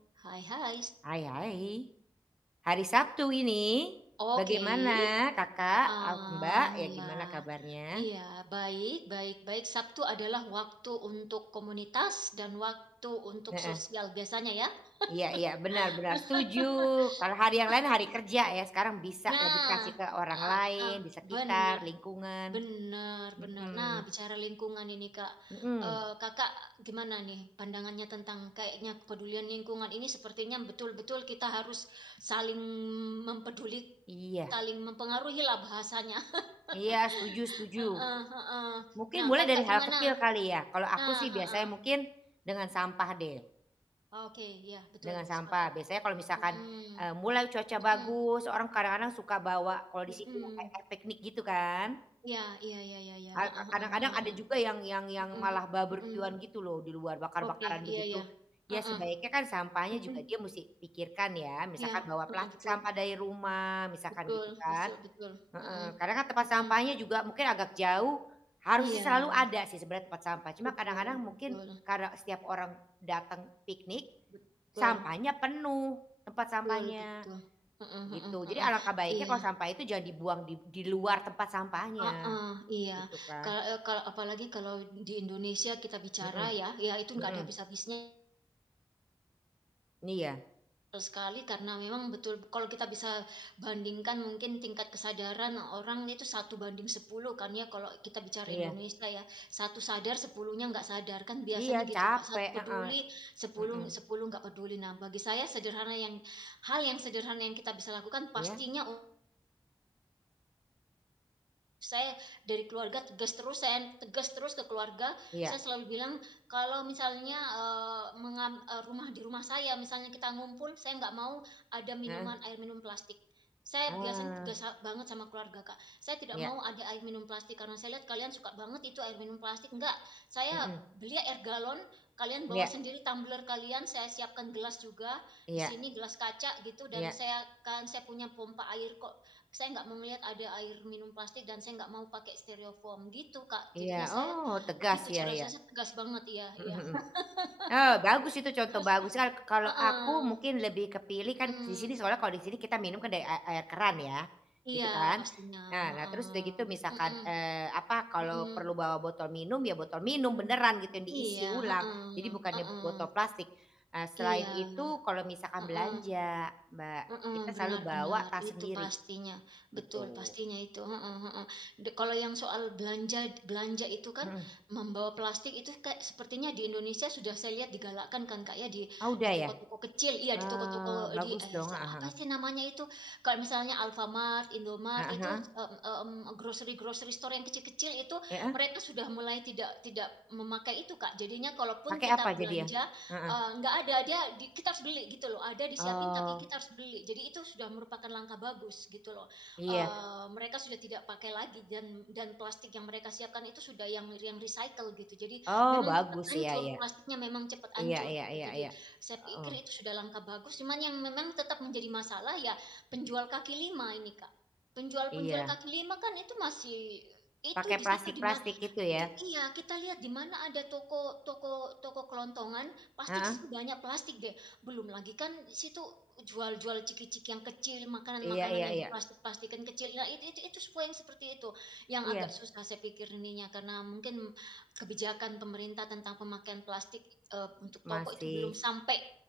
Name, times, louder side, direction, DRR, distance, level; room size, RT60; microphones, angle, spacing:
voice 1, 0.2-0.9 4.2-5.1 5.9-12.8 13.0-14.7 15.0-15.1 15.7-17.2 17.9-18.0 19.3-19.9 20.3-21.0 21.2-21.8 22.2-33.8 34.5-36.8 37.1-38.8 39.1-40.1 41.0-41.7 44.1-45.4 46.5-47.1 47.9-48.1 50.2-50.7 52.2-54.4 55.3-55.5 56.0-56.2 57.4-58.3 58.7-59.0 60.1-60.2 61.8-62.0 62.3-62.8 64.3-65.9 66.5-66.7 68.8-69.4 70.6-71.2 71.5-71.8 74.3-74.4 74.8-75.0 76.6-76.9 77.2-77.4 77.8-79.5 82.0-88.1 90.9-109.1 111.8-123.0 123.7-144.7 145.1-147.9 148.7-148.9 149.6-150.3 151.4-151.9 154.7-157.3 158.3-158.7 160.3-160.5 161.1-163.1 164.2-164.9 165.6-166.0 167.1-179.2 180.0-205.9 206.3-208.1 208.4-214.3 214.8-218.7 219.2-236.8 237.3-239.0, right 3 dB, 55° right, 9 dB, 1.0 m, -39 dB
voice 2, 1.0-1.9 2.6-3.9 4.4-8.1 13.5-13.8 15.1-21.1 21.5-22.6 23.4-24.0 25.5-26.0 34.1-34.5 36.7-38.0 39.0-42.1 42.5-43.4 45.0-46.6 47.0-52.0 53.3-58.2 58.7-60.5 61.0-64.3 64.6-64.9 65.5-68.2 68.6-71.6 71.9-73.5 73.9-74.0 74.8-76.0 76.3-77.3 78.1-82.3 83.3-83.5 86.3-86.5 87.2-87.5 90.0-90.4 98.5-98.7 101.6-102.9 103.6-103.9 108.4-108.6 115.3-115.5 122.1-122.3 123.9-124.5 126.3-126.5 130.5-130.8 132.5-132.7 135.5-135.7 136.9-137.1 143.8-145.5 146.6-147.0 147.7-154.3 154.9-155.2 155.7-161.9 162.2-163.3 163.9-167.1 167.6-168.9 169.9-170.3 174.2-174.4 179.0-179.5 180.4-182.1 185.0-185.4 188.3-188.5 192.0-192.7 193.1-193.3 195.8-196.4 199.6-199.9 205.5-206.8 207.8-208.7 209.2-209.6 215.1-215.5 217.7-218.4 218.8-219.1 223.1-223.4 228.2-228.9 232.0-232.3 237.9-238.5, right 1 dB, 5° right, 8 dB, 0.7 m, -34 dB
18.5 x 10.5 x 4.0 m, 0.67 s
wide cardioid pair, 50°, 9 cm